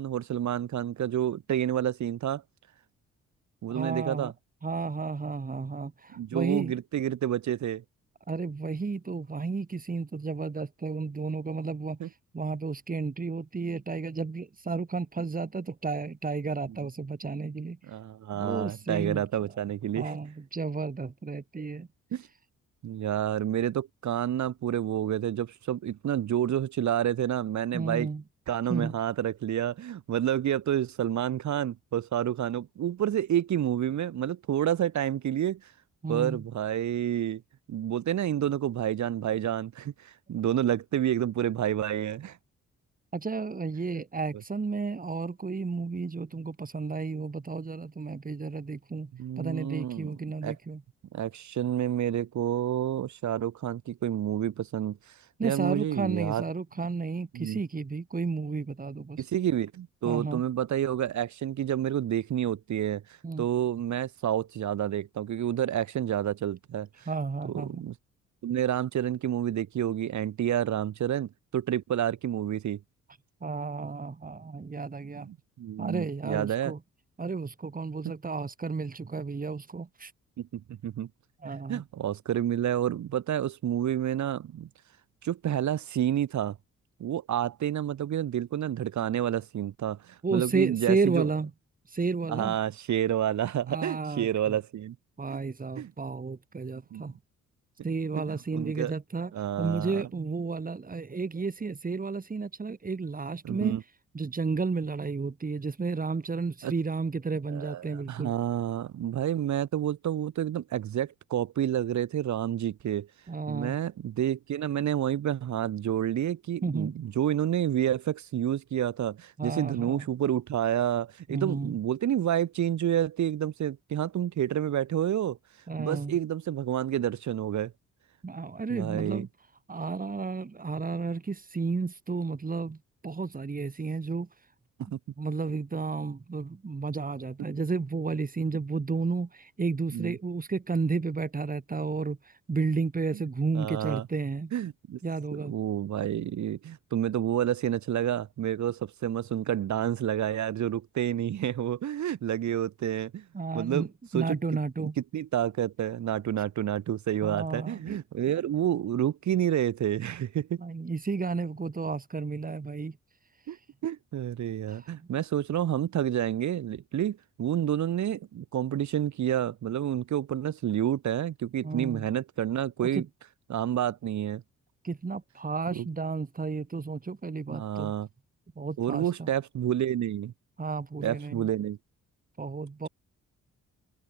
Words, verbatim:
और सलमान खान का जो ट्रेन वाला सीन था, वो तुमने देखा हाँ था? हाँ हाँ हाँ हाँ हाँ। जो वही। वो गिरते गिरते बचे थे। अरे वही तो, वही की सीन तो जबरदस्त है उन दोनों का, मतलब वह, वहां पे उसकी एंट्री होती है, टाइगर जब शाहरुख खान फंस जाता है तो टाइ, टाइगर आता है उसे बचाने के लिए। वो हाँ, टाइगर सीन, आता बचाने के लिए। हाँ जबरदस्त रहती है। यार मेरे तो कान ना पूरे वो हो गए थे जब सब इतना जोर जोर से चिल्ला रहे थे ना, मैंने भाई हम्म कानों में हम्म। हाथ रख लिया। मतलब कि अब तो सलमान खान और शाहरुख खान ऊपर से एक ही मूवी में, मतलब थोड़ा सा टाइम के लिए। पर हम्म। भाई बोलते हैं ना इन दोनों को भाईजान भाईजान। दोनों लगते भी एकदम पूरे भाई भाई हैं। अच्छा, ये एक्शन में और कोई मूवी जो तुमको पसंद आई वो बताओ जरा, तो मैं भी जरा देखूं। पता नहीं देखी हूँ कि ना हम्म एक, देखी हूँ। एक्शन में मेरे को शाहरुख खान की कोई मूवी पसंद। नहीं यार शाहरुख मुझे खान नहीं, याद। शाहरुख खान नहीं, किसी की भी कोई मूवी बता दो बस। किसी की भी। हाँ तो हाँ। तुम्हें पता ही होगा, एक्शन की जब मेरे को देखनी होती है हम्म। तो मैं साउथ ज्यादा देखता हूँ क्योंकि उधर एक्शन ज्यादा चलता है। हाँ हाँ हाँ हाँ। तो तुमने रामचरण की मूवी देखी होगी, एन टी आर रामचरण, तो ट्रिपल आर की मूवी थी। हाँ हाँ याद आ गया। अरे हम्म, यार याद आया। उसको, अरे उसको कौन भूल सकता, ऑस्कर मिल चुका है भैया उसको। हाँ ऑस्कर भी मिला है। और पता है उस मूवी में ना, जो पहला सीन ही था, वो आते ही ना मतलब कि ना दिल को ना धड़काने वाला सीन था। वो मतलब कि शे, शेर जैसे जो, वाला, शेर वाला। हाँ शेर वाला। हाँ शेर वाला सीन। भाई साहब बहुत गजब था। शेर वाला सीन भी उनका गजब था। और मुझे आ, वो वाला, एक ये सी, शेर वाला सीन अच्छा लगा, एक लास्ट में हम्म, जो जंगल में लड़ाई होती है जिसमें रामचरण श्री राम की तरह बन जाते हैं बिल्कुल। हाँ भाई मैं तो बोलता हूँ वो तो एकदम एग्जैक्ट कॉपी लग रहे थे राम जी के। हाँ। मैं देख के ना मैंने वहीं पे हाथ जोड़ लिए कि जो इन्होंने वी एफ एक्स यूज किया था, जैसे हाँ हाँ। धनुष ऊपर उठाया, एकदम हम्म, बोलते नहीं वाइब चेंज हो जाती है एकदम से कि हाँ तुम थिएटर में बैठे हुए हो, बस हाँ एकदम से भगवान के दर्शन हो गए। हाँ, अरे भाई। मतलब are are are are are की सीन्स तो मतलब बहुत सारी ऐसी हैं जो मतलब एकदम मजा आ जाता है। जैसे वो वाली सीन जब वो दोनों एक दूसरे, वो उसके कंधे पे बैठा रहता है और बिल्डिंग पे ऐसे घूम के हाँ। चढ़ते हैं, याद होगा। वो भाई, तुम्हें तो वो वाला सीन अच्छा लगा, मेरे को तो सबसे मस्त उनका डांस लगा यार, जो रुकते ही नहीं है वो लगे होते हैं। हाँ न- मतलब सोचो नाटो कि, नाटो। कितनी ताकत है, नाटू नाटू नाटू, सही बात है। हाँ यार वो रुक ही नहीं रहे थे। इसी गाने को तो ऑस्कर मिला है भाई। अरे यार मैं सोच रहा हूँ हम थक जाएंगे लिटरली। वो उन दोनों ने कंपटीशन किया, मतलब उनके ऊपर ना सल्यूट है क्योंकि इतनी हाँ मेहनत करना और कोई कि, आम बात नहीं है। कितना फास्ट डांस था ये तो सोचो, पहली बात तो हाँ, बहुत और वो फास्ट था। स्टेप्स भूले नहीं। हाँ भूले स्टेप्स नहीं, भूले नहीं। बहुत बहुत।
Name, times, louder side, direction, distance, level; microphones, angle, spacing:
voice 1, 0.0-2.4 3.6-4.3 6.2-7.8 12.0-12.1 17.9-20.2 22.1-22.3 22.8-28.1 28.5-35.7 36.1-37.4 37.7-42.4 49.2-50.1 50.4-50.6 51.1-55.1 55.4-56.4 57.3-57.6 59.2-63.0 63.4-66.9 67.5-67.9 68.4-72.8 75.2-76.7 80.4-81.1 81.7-84.7 85.2-86.6 87.0-91.3 92.3-95.0 95.3-95.4 95.8-95.9 96.9-97.1 98.2-98.9 99.3-100.0 103.4-103.8 106.6-106.7 107.5-113.1 113.5-125.4 125.8-127.7 128.7-129.3 134.9-135.0 139.9-140.1 143.6-144.1 144.5-145.0 145.3-153.2 153.5-153.9 154.1-154.4 154.8-160.6 163.5-163.6 163.8-173.0 173.5-174.4 175.7-175.9 177.5-178.1 178.8-180.3 181.0-181.8, right 11 dB, 70° right, 7.1 m, -29 dB
voice 2, 3.7-4.3 4.6-6.8 8.3-12.0 12.3-17.8 18.3-19.3 19.9-21.9 27.7-28.2 28.7-29.0 36.0-36.4 43.1-50.8 55.4-59.2 60.0-60.4 63.2-63.5 67.1-67.8 73.4-75.3 75.8-76.8 77.2-80.1 81.4-81.8 90.2-91.5 91.9-92.5 93.7-94.6 95.2-97.1 97.8-103.8 104.1-108.3 113.3-113.8 116.6-116.9 119.4-120.1 121.3-121.8 125.7-126.2 128.2-129.3 129.7-132.8 133.0-134.3 135.2-144.5 145.0-145.5 153.3-155.0 157.2-158.0 160.6-163.0 164.7-164.9 171.6-172.1 172.9-173.0 174.8-177.9 178.6-179.3 180.6-181.5 182.4-182.9, right 4 dB, 30° right, 7.6 m, -32 dB
cardioid pair, 110°, 29 cm